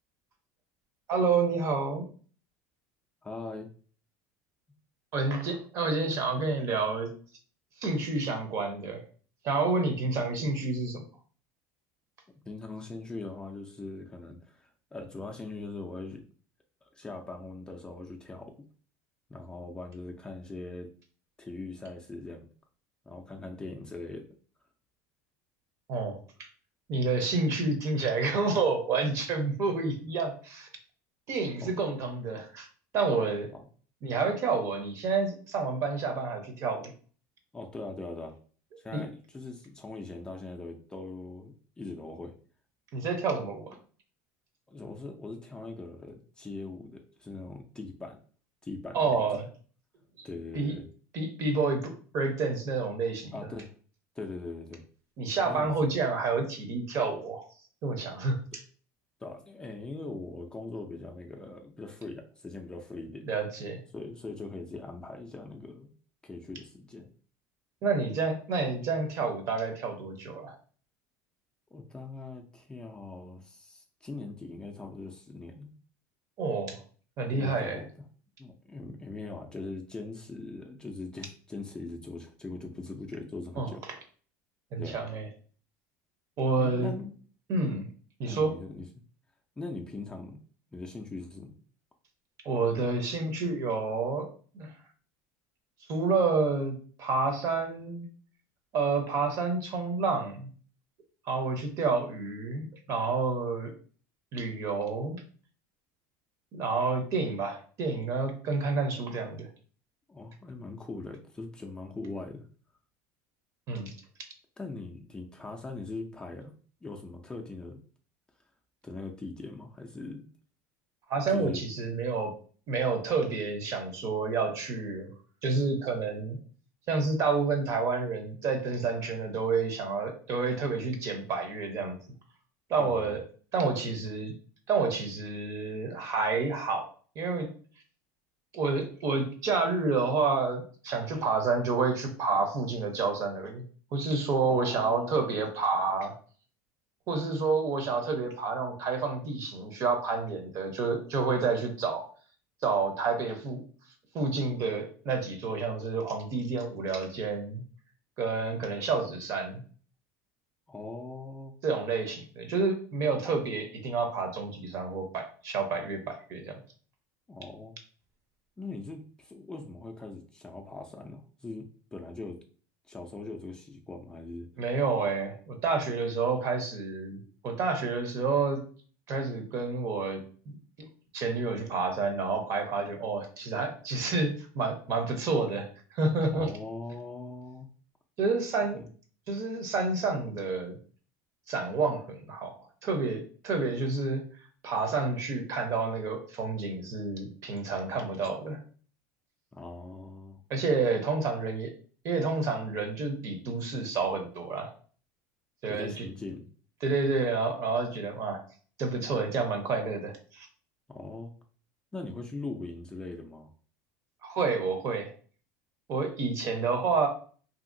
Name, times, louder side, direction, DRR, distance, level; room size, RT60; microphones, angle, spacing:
voice 1, 1.1-2.1 5.1-7.1 7.8-9.0 9.4-11.0 25.9-26.2 26.9-30.7 31.3-32.7 32.9-33.5 34.0-36.9 38.9-39.0 42.9-43.7 48.9-49.5 50.5-50.7 51.1-53.5 55.2-57.4 57.8-58.6 63.3-63.8 67.8-70.5 76.4-76.8 77.2-77.8 83.6-83.7 84.7-85.2 86.4-86.9 87.5-87.9 88.2-88.5 92.4-94.3 94.5-94.7 95.9-98.1 98.7-100.5 101.3-103.7 104.3-105.2 106.5-109.5 113.7-113.9 121.1-122.3 122.7-125.1 125.4-126.4 126.9-132.0 132.7-133.2 133.5-134.3 134.7-136.8 137.2-137.5 138.5-143.6 143.9-146.1 147.1-152.1 152.6-153.6 154.1-157.6 158.2-159.6 161.6-166.6 174.6-178.6 179.1-180.9 181.1-186.5 188.2-188.8 189.3-190.8 191.5-192.5 192.8-194.2 194.6-198.6 200.5-201.7 202.0-204.7 205.6-206.1 206.8-208.4 208.8-210.5 214.2-215.1 215.9-217.1, right 4 dB, 50° right, 5 dB, 0.8 m, -29 dB
voice 2, 3.2-3.7 12.5-16.2 16.9-18.5 19.3-20.9 21.4-22.5 23.1-24.2 31.6-31.7 33.5-33.7 37.5-38.3 38.8-42.4 44.7-48.2 48.6-49.3 50.2-50.9 53.3-53.7 54.2-54.8 55.5-55.7 59.2-63.3 63.9-65.9 66.2-67.1 71.7-75.7 77.3-77.8 78.4-83.8 84.8-85.0 86.6-87.1 88.3-88.9 89.6-90.4 90.7-91.6 110.1-112.5 114.6-116.5 116.8-117.8 118.8-120.3 121.3-121.6 132.8-133.2 144.4-145.2 160.7-161.5 167.3-167.8 168.6-171.7 171.9-172.4 172.9-174.5 186.3-187.7 188.7-188.9 199.5-200.4 205.7-206.5 210.9-211.3 211.9-213.5 216.5-216.7, left 3 dB, 10° left, 1 dB, 0.4 m, -41 dB
2.8 x 2.8 x 2.6 m, 0.41 s
cardioid pair, 135°, 7 cm